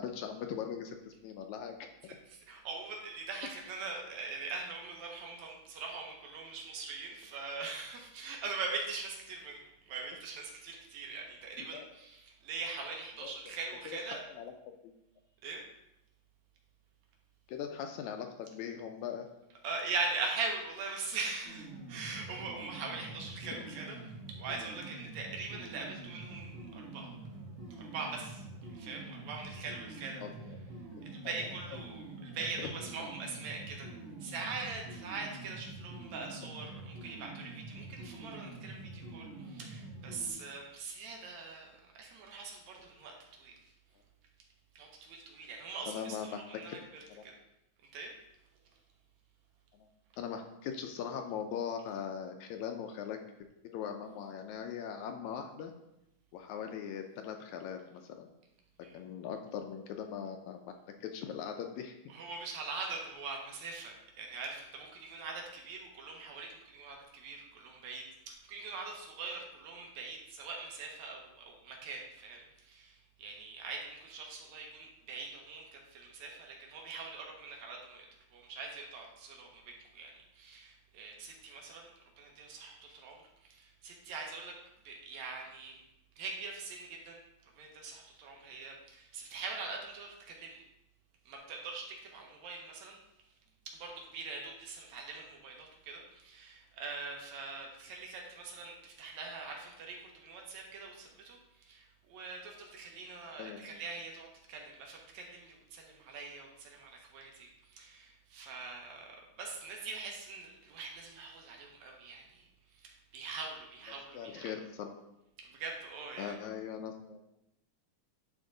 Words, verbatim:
قالش عمته بقاله ست سنين ولا حاجه. عموما اللي ضحك ان انا يعني اهل امي الله يرحمهم بصراحه هم كلهم مش مصريين، ف انا ما قابلتش ناس كتير منهم، ما قابلتش ناس كتير كتير يعني تقريبا ليا حوالي حداشر خال وخاله. ايه؟ كده تحسن علاقتك بيهم بقى. آه يعني احاول والله، بس هم هم حوالي حداشر خال وخاله، وعايز اقول لك ان تقريبا اللي قابلته منهم اربعه اربعه بس، فاهم؟ اربعه من الخال والخاله، الباقي كله الباقي يا دوب اسمعهم اسماء كده، ساعات ساعات كده اشوف لهم بقى صور، ممكن يبعتوا لي فيديو، ممكن في مره نتكلم فيديو كول، بس بس هي ده اخر مره حصل برضه من وقت طويل، وقت طويل طويل يعني. هم اصلا انا ما محتاجش كده. انت ايه؟ انا ما حكيتش الصراحه بموضوع خلان وخالات كتير وعمام، يعني هي عمه واحده وحوالي ثلاث خالات مثلا، لكن اكتر من كده ما ما احتكتش بالعدد دي. هو مش على العدد، هو على المسافه، يعني عارف انت ممكن يكون عدد كبير وكلهم حواليك، ممكن يكون عدد كبير كلهم بعيد، ممكن يكون عدد صغير كلهم بعيد، سواء مسافه او او مكان، فاهم؟ يعني عادي ممكن شخص والله يكون بعيد عموما كان في المسافه، لكن هو بيحاول يقرب منك على قد ما يقدر، هو مش عايز يقطع الصله ما بينكم يعني. آه ستي مثلا ربنا يديها الصحه وطول العمر، ستي عايز اقول لك يعني هي كبيره في السن جدا، ربنا يديها الصحه وطول العمر، هي بس بتحاول على قد ما تقدر تكلمني، ما بتقدرش تكتب على الموبايل مثلا، برضه كبيره يا دوب لسه متعلمه الموبايلات وكده. آه فبتخلي خالتي مثلا تفتح لها، عارف انت ريكورد من واتساب كده وتثبته، وتفضل تخلينا تخليها هي تقعد تتكلم بقى، فبتكلمني وتسلم عليا وتسلم على اخواتي. فبس الناس دي بحس ان الواحد لازم يحافظ عليهم قوي، يعني بيحاولوا بيحاولوا الخير بجد. اه يعني ايوه انا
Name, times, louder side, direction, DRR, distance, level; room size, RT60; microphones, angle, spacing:
voice 1, 0.0-1.8 2.0-2.2 11.7-11.9 13.2-13.5 14.1-15.0 17.5-19.3 30.2-30.6 32.6-32.7 45.9-46.8 47.1-47.2 49.7-49.9 50.2-53.2 53.6-55.7 56.3-58.3 58.9-60.7 61.0-62.0 103.3-103.8 114.1-114.9 116.2-117.2, left 8 dB, 80° left, 5 dB, 1.8 m, -40 dB
voice 2, 2.0-14.2 15.4-15.6 19.6-24.0 24.3-27.1 27.8-30.2 31.0-33.9 34.2-43.5 44.8-46.8 47.2-47.4 47.9-48.1 58.8-58.9 62.1-84.6 84.9-85.8 86.2-87.2 87.6-90.6 91.3-93.0 93.7-109.1 109.4-112.4 112.7-114.5 115.4-116.3, right 4 dB, 70° right, 1 dB, 2.1 m, -42 dB
sound 1, 21.4-40.3, right 2 dB, 55° right, 2.4 m, -46 dB
10.5 x 3.5 x 3.8 m, 0.86 s
omnidirectional pair, 3.5 m